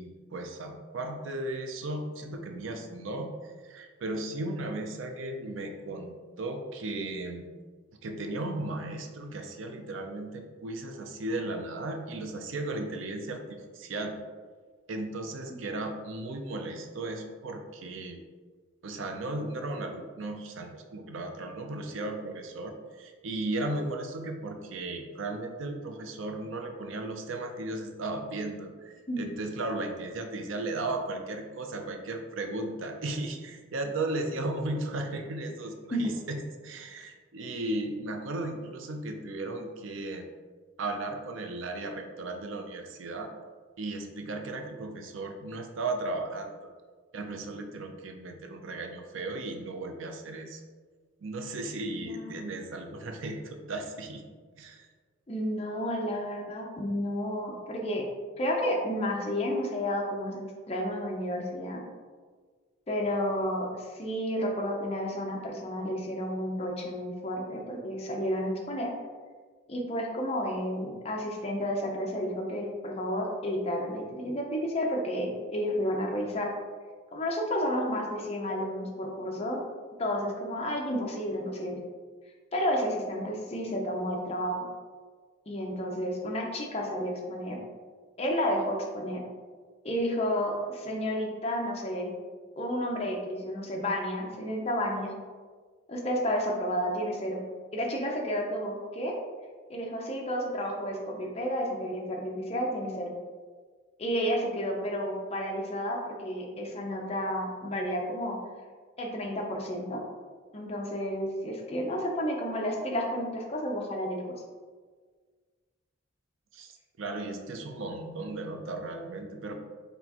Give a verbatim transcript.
Pues aparte de eso, siento que vías no, pero sí una vez alguien me contó que, que tenía un maestro que hacía literalmente quizzes así de la nada y los hacía con inteligencia artificial. Entonces, que era muy molesto eso porque, o sea, no, no era un alumno, o sea, no es como que era otro alumno, pero sí era el profesor. Y era muy molesto que porque realmente el profesor no le ponía los temas que ellos estaban viendo. Entonces, claro, la inteligencia artificial le daba cualquier cosa, cualquier pregunta. Y ya a todos les iba muy mal en esos quizzes. Y me acuerdo incluso que tuvieron que hablar con el área rectoral de la universidad y explicar que era que el profesor no estaba trabajando. Y al profesor le tuvieron que meter un regaño feo y no volvió a hacer eso. No sé si Wow. tienes alguna anécdota así. No, la verdad, no, porque creo que más bien no se ha llegado como a ese extremo en mi universidad, pero sí recuerdo que una vez a unas personas le hicieron un roche muy fuerte porque salieron a exponer y pues como el asistente de esa clase dijo que por favor evitaran la inteligencia artificial porque ellos lo iban a revisar. Como nosotros somos más de cien alumnos por curso, todos es como, ay, imposible, imposible. Pero ese asistente sí se tomó el trabajo. Y entonces una chica salió a exponer. Él la dejó exponer y dijo, señorita, no sé, un nombre X, yo no sé, Vania, señorita Vania, usted está desaprobada, tiene cero. Y la chica se quedó como, ¿qué? Y le dijo, sí, todo su trabajo es copia y pega, es inteligencia artificial, tiene cero. Y ella se quedó pero paralizada porque esa nota valía como el treinta por ciento. Entonces, si es que no se pone como las pilas con otras cosas, bajará del curso. Claro, y es que es un montón de notas realmente, pero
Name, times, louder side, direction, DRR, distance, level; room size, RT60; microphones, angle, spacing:
voice 1, 0.0-7.5 8.0-14.2 14.9-18.2 18.8-40.3 40.8-43.3 43.8-46.7 47.1-50.6 51.2-54.2 54.5-54.9 116.5-116.7 117.0-119.5, right 2 dB, 80° right, 4 dB, 0.5 m, -36 dB
voice 2, 52.0-52.3 55.3-58.0 58.4-61.8 62.9-68.9 69.7-76.5 77.1-79.6 80.0-81.8 82.5-84.5 85.5-87.6 88.2-89.2 89.8-92.1 92.6-95.1 95.9-97.4 97.7-99.2 99.7-103.1 104.0-108.4 109.0-110.0 110.5-114.2, equal, 30° left, 0 dB, 0.6 m, -31 dB
4.2 x 3.4 x 2.9 m, 1.5 s
head